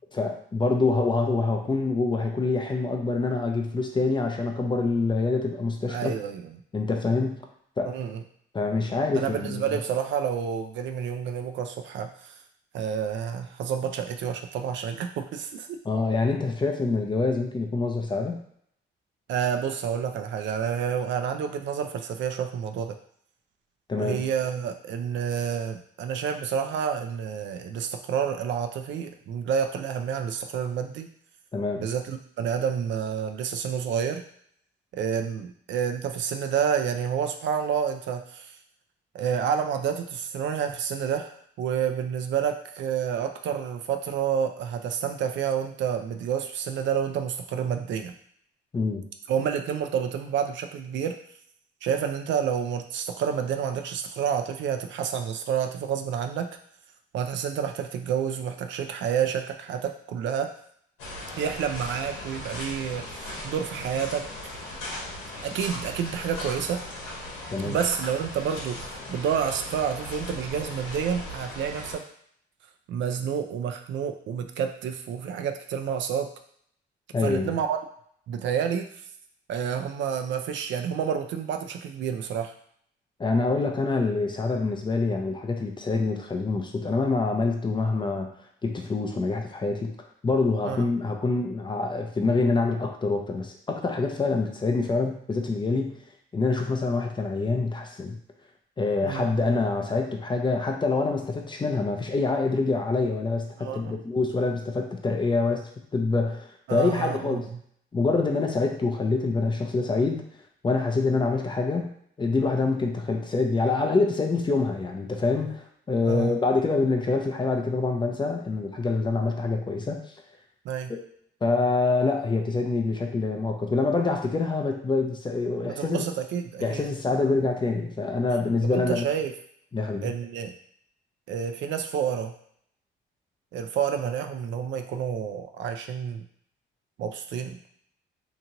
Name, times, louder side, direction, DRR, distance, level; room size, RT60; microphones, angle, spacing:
voice 1, 0.1-6.1 6.7-7.4 7.8-8.0 8.5-9.7 15.8-18.4 23.9-24.2 31.5-31.8 48.7-49.1 67.5-67.8 77.1-77.5 83.2-88.3 88.6-90.0 90.2-96.0 96.3-98.2 98.8-107.4 107.9-110.2 110.6-120.0 120.9-121.0 121.4-126.0 126.6-129.1 129.7-130.1, left 3 dB, 25° left, 3 dB, 0.5 m, -26 dB
voice 2, 5.9-6.5 7.9-8.2 9.2-12.3 12.7-15.8 19.3-23.0 24.0-31.1 31.8-34.2 34.9-38.5 39.1-48.1 49.3-51.2 51.8-56.6 57.1-60.5 61.4-64.3 65.4-66.8 67.6-72.0 72.9-76.3 77.2-77.8 78.3-78.9 79.5-82.5 90.6-90.9 99.0-99.4 103.6-104.0 106.7-107.4 116.0-116.4 120.6-120.9 125.6-126.8 127.1-127.3 128.6-129.3 130.0-130.5 131.3-132.3 133.5-136.2 137.0-137.6, right 8 dB, 70° right, 6 dB, 0.4 m, -29 dB
sound 1, 61.0-71.9, left 1 dB, 90° left, 1.1 m, -38 dB
2.9 x 2.5 x 2.8 m, 0.66 s
cardioid pair, 90°, 20 cm